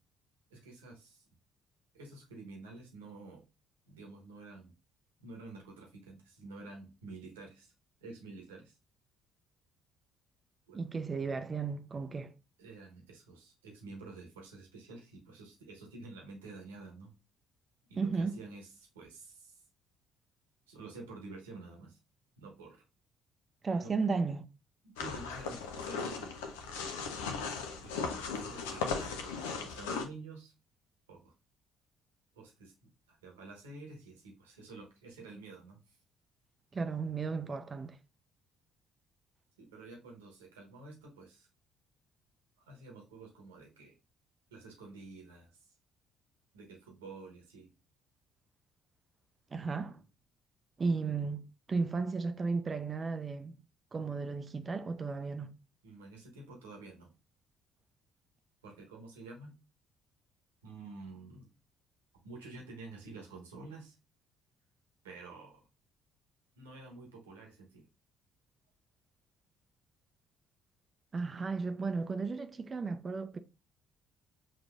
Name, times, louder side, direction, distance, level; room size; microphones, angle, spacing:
voice 1, 0.5-1.2 1.9-3.4 3.9-4.7 5.2-7.7 8.0-8.8 10.7-10.8 12.6-17.1 17.9-19.6 20.7-22.0 22.4-22.8 23.8-23.9 24.8-26.8 27.8-30.5 31.1-31.3 32.3-36.0 39.6-41.5 42.7-43.9 44.5-45.7 46.5-47.7 55.8-57.1 58.6-59.5 60.6-61.5 62.2-64.0 65.0-65.7 66.6-67.8, right 3 dB, 90° right, 1.1 m, -50 dB
voice 2, 10.7-12.3 18.0-18.4 23.6-24.5 36.7-38.0 49.5-50.0 50.8-51.4 51.7-53.6 53.9-55.6 71.1-73.4, right 4 dB, 35° right, 0.4 m, -34 dB
sound 1, 25.0-30.0, left 5 dB, 80° left, 0.5 m, -37 dB
6.0 x 2.6 x 2.3 m
hypercardioid pair, 55°, 0 cm